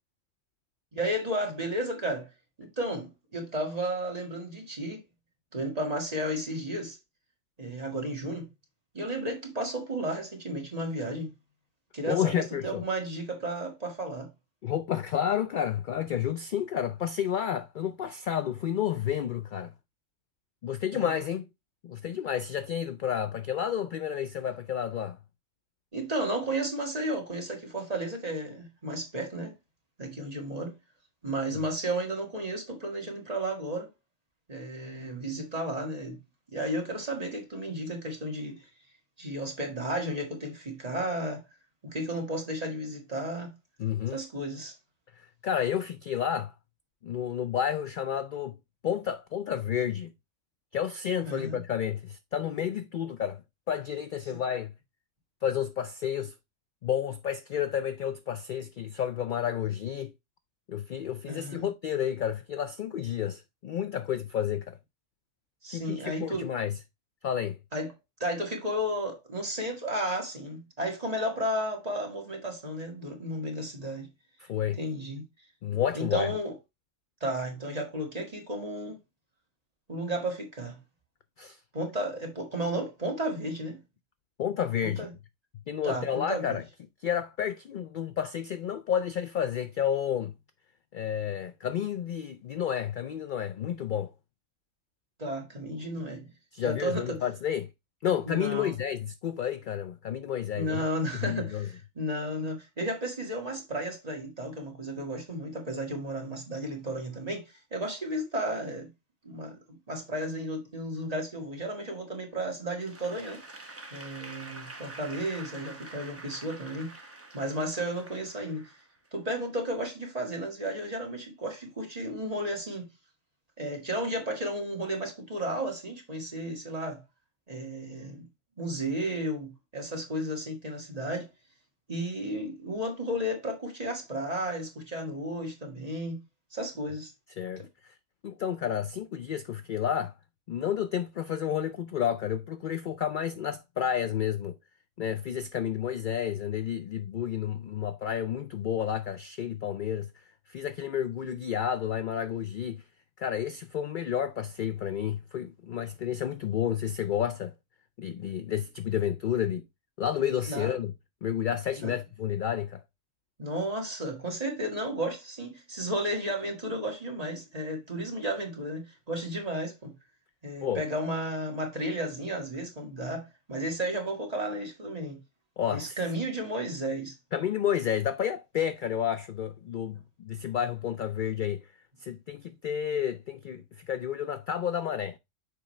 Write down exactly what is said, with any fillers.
E aí, Eduardo, beleza, cara? Então, eu tava lembrando de ti. Tô indo pra Maceió esses dias, é, agora em junho. E eu lembrei que tu passou por lá recentemente numa viagem. Queria Ô, saber se tu tem Jefferson. alguma dica pra, pra falar. Opa, claro, cara. Claro, te ajudo sim, cara. Passei lá ano passado, fui em novembro, cara. Gostei demais, Caramba. hein? Gostei demais. Você já tinha ido pra, pra aquele lado ou a primeira vez que você vai pra aquele lado lá? Então, não conheço Maceió. Conheço aqui Fortaleza, que é mais perto, né? Daqui onde eu moro. Mas Maceió ainda não conheço. Tô planejando ir pra lá agora. é, visitar lá, né? E aí eu quero saber o que é que tu me indica em questão de, de hospedagem, onde é que eu tenho que ficar, o que é que eu não posso deixar de visitar, essas Uhum. coisas. Cara, eu fiquei lá no, no bairro chamado Ponta, Ponta Verde, que é o centro ali Ah, praticamente. Está no meio de tudo, cara. Pra direita você sim. vai fazer uns passeios bons, pra esquerda também tem outros passeios que sobem pra Maragogi. Eu, fi, eu fiz esse Aham. roteiro aí, cara. Fiquei lá cinco dias. Muita coisa pra fazer, cara. que, que, que Sim, você aí curte tu, mais? Fala aí. aí, aí tu ficou no centro, ah, sim. Aí ficou melhor pra, pra movimentação, né? do- No meio da cidade. Foi. Entendi. Um ótimo bairro. Então, tá, então já coloquei aqui como um um lugar pra ficar. Ponta, é, Pon- como é o nome? Ponta Verde, né? Ponta Verde. Ponta, E no tá, hotel lá, Ponta cara, Verde. que, que era pertinho de um passeio que você não pode deixar de fazer, que é o é, Caminho de, de Noé. Caminho de Noé. Muito bom. Tá, Caminho de Noé. Você já Eu tô, viu? Já ouviu tô- falar disso daí? Não, Caminho de não, Moisés. Desculpa aí, caramba. Caminho de Moisés. É muito não, religioso. não, não. Eu já pesquisei umas praias pra ir e tal, que é uma coisa que eu gosto muito, apesar de eu morar numa cidade litorânea também. Eu gosto de visitar é, uma- umas praias em, outros- em uns lugares que eu vou. Geralmente eu vou também pra cidade litorânea, né? É, Fortaleza, já fui pra João Pessoa também. Mas Maceió eu não conheço ainda. Tu perguntou o que eu gosto de fazer nas viagens. Eu geralmente gosto de curtir um rolê assim. É, tirar um dia para tirar um rolê mais cultural, assim, de conhecer, sei lá, é, museu, essas coisas assim que tem na cidade. E o outro rolê é para curtir as praias, curtir a noite também, essas coisas. Certo. Então, cara, cinco dias que eu fiquei lá, não deu tempo para fazer um rolê cultural, cara. Eu procurei focar mais nas praias mesmo, né? Fiz esse caminho de Moisés, andei de, de buggy num- numa praia muito boa lá, cara, cheia de palmeiras. Fiz aquele mergulho guiado lá em Maragogi. Cara, esse foi o melhor passeio para mim. Foi uma experiência muito boa. Não sei se você gosta de, de- desse tipo de aventura, de lá no meio do Na, oceano, mergulhar sete na, metros de profundidade, cara. nossa, com certeza. Não, gosto sim. Esses rolês de aventura eu gosto demais. É, turismo de aventura, né? Gosto demais, pô. É, Pô, pegar uma, uma trilhazinha às vezes, quando dá. Mas esse aí eu já vou colocar lá na lista também. ó. Esse Caminho de Moisés. Caminho de Moisés, dá pra ir a pé, cara, eu acho, do, do- desse bairro Ponta Verde aí. Você tem que ter, tem que ficar de olho na Tábua da Maré.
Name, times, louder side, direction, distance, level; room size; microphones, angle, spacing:
voice 1, 0.9-2.3 2.6-5.0 5.5-7.0 7.6-8.5 8.9-11.3 11.9-14.3 20.9-21.1 25.9-29.5 30.0-30.7 31.2-33.9 34.5-36.2 36.5-38.7 39.2-41.4 41.8-43.5 44.1-44.8 51.2-51.6 54.3-54.4 61.3-61.7 65.6-66.5 67.7-67.9 68.2-74.1 74.8-75.2 75.9-76.5 77.2-79.0 79.9-80.8 81.7-83.8 84.8-85.1 85.8-86.6 95.2-96.3 96.6-97.2 98.3-98.8 100.5-108.9 109.2-113.4 113.9-116.9 117.3-118.7 119.1-122.9 123.6-127.0 127.5-128.3 128.6-131.3 131.9-136.2 136.5-137.1 160.5-160.7 161.8-161.9 163.4-169.9 170.4-175.2 175.7-177.2, right 1 dB, 30° right, 1.8 m, -33 dB
voice 2, 12.1-12.9 14.6-19.7 20.6-21.5 21.8-25.2 43.8-44.2 45.1-46.5 47.0-48.6 48.8-50.1 50.7-53.4 53.7-54.7 55.4-56.3 56.8-60.1 60.7-64.8 65.7-66.8 67.2-67.6 74.5-74.8 75.6-76.3 81.4-81.6 84.4-85.1 85.7-86.6 87.0-90.3 90.9-94.1 96.5-97.7 98.0-100.9 101.1-101.7 137.4-137.9 138.2-140.1 140.5-144.6 145.0-152.8 153.2-157.5 158.0-159.6 160.0-160.9 161.2-162.8 170.6-170.9 175.6-176.0 177.3-181.7 182.0-185.2, left 9 dB, 65° left, 0.5 m, -31 dB
Applause / Crowd, 112.8-119.2, right 2 dB, 15° right, 0.7 m, -46 dB
6.7 x 4.9 x 3.1 m
omnidirectional pair, 1.3 m